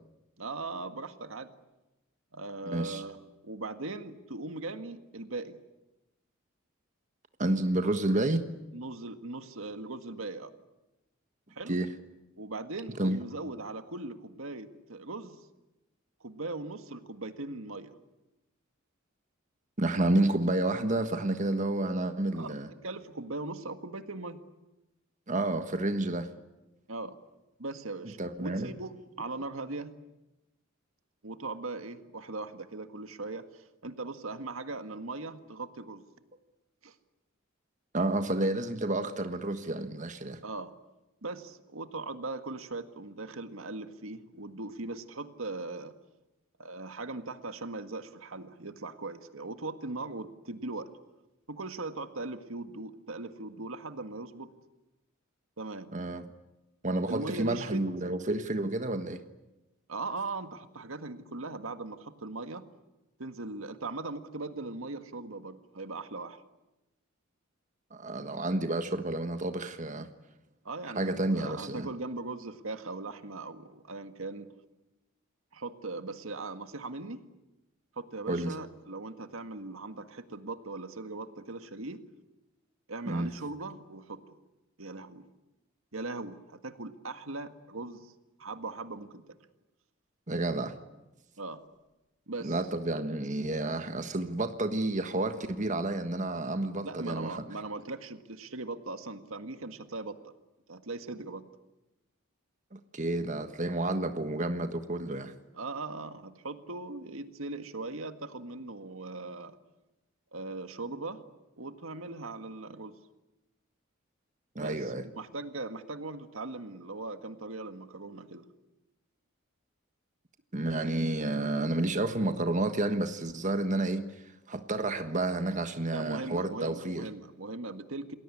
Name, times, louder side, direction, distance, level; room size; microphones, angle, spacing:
voice 1, 0.4-1.5 2.3-3.2 3.4-5.6 7.7-7.9 8.7-10.5 11.5-11.8 12.4-15.4 16.2-18.0 22.3-22.5 22.8-24.4 26.9-27.1 27.6-29.9 31.2-36.0 36.8-36.9 40.4-40.7 41.2-45.9 46.6-50.9 51.5-54.5 55.6-55.9 57.1-57.8 59.9-62.7 63.2-66.4 70.6-74.5 75.5-77.2 77.9-82.0 82.9-84.3 84.8-85.3 85.9-88.1 88.4-89.4 91.4-91.6 92.3-92.5 96.8-100.3 100.7-101.5 105.5-109.6 110.3-111.2 111.6-112.9 114.6-118.5 125.9-128.1, right 3 dB, 80° right, 1.8 m, -39 dB
voice 2, 2.7-3.0 7.4-8.5 11.7-11.9 13.0-13.2 19.8-22.7 25.3-26.3 28.2-28.7 37.9-40.4 55.9-56.2 56.8-59.2 67.9-70.1 70.9-71.9 78.3-78.5 83.1-83.3 90.3-90.7 92.4-97.4 102.7-105.3 114.5-115.0 120.5-127.1, right 2 dB, 35° right, 1.4 m, -30 dB
28.5 x 20.5 x 9.9 m
head